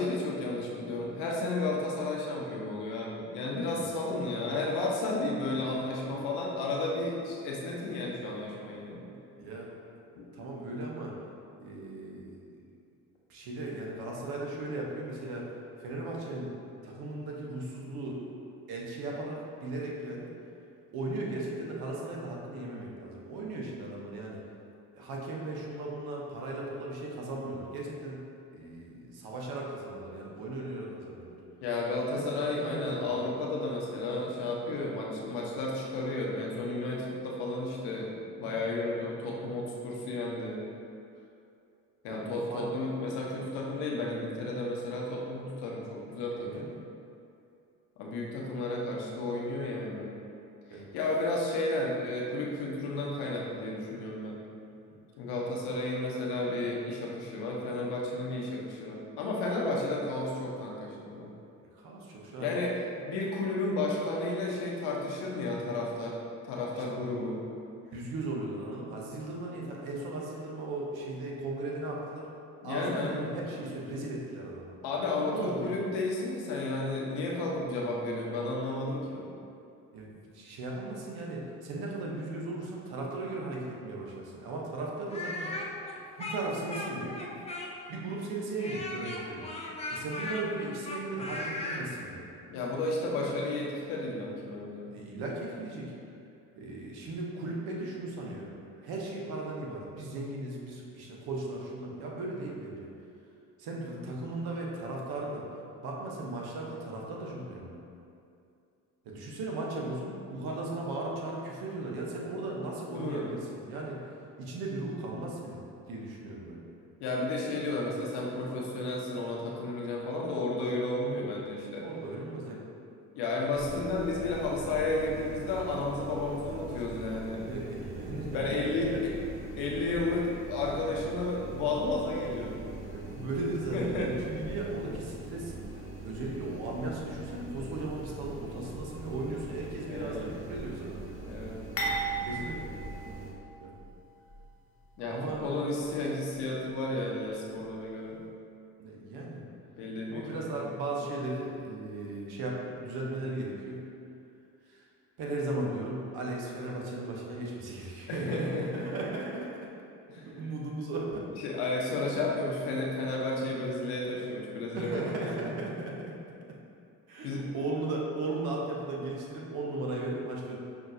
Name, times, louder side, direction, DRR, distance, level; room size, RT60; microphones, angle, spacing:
voice 1, 0.0-9.0 10.2-10.3 31.6-40.6 42.0-46.7 48.0-50.1 50.7-54.4 55.2-61.3 62.4-62.7 63.0-66.2 66.4-67.4 72.6-73.3 74.8-79.3 92.5-94.9 112.9-113.3 117.0-121.8 123.2-127.4 128.2-128.9 129.5-132.6 133.7-134.1 139.9-140.3 141.2-141.6 145.0-148.2 149.8-150.6 158.1-158.8 160.1-160.3 161.4-165.5 167.2-167.5, left 2 dB, 65° left, -2 dB, 0.8 m, -32 dB
voice 2, 9.1-9.7 10.3-11.1 11.6-12.4 13.3-15.5 15.8-16.5 16.8-18.2 18.7-20.3 20.9-24.4 24.9-28.2 28.5-31.4 32.1-32.3 32.5-33.1 38.4-38.7 42.1-42.6 45.7-45.8 46.4-46.7 50.7-50.9 54.9-55.0 55.7-55.8 61.7-62.5 66.8-66.9 67.9-72.3 72.6-74.8 75.3-75.9 79.9-85.5 86.2-87.2 87.9-89.5 89.9-92.3 94.9-95.9 96.5-98.5 98.8-102.9 103.6-105.5 105.8-107.8 109.0-114.0 114.4-115.6 115.9-116.6 121.8-122.6 127.5-128.6 128.9-129.0 132.9-141.0 142.2-142.6 143.6-143.7 145.1-145.6 148.8-149.4 150.1-153.9 154.7-154.8 155.2-159.7 160.2-161.3 164.7-166.2 166.5-166.6 167.1-170.6, right 2 dB, 60° right, -2 dB, 0.9 m, -37 dB
Speech, 85.1-88.0 88.6-91.8, left 2 dB, 15° left, 0.5 m, -37 dB
sound 1, 123.5-143.3, right 2 dB, 30° right, 1.3 m, -43 dB
sound 2, 141.8-143.9 144.3-144.4 145.3-145.5, right 3 dB, 35° left, 1.0 m, -35 dB
5.6 x 2.6 x 2.6 m, 2.5 s
hypercardioid pair, 60°, 42 cm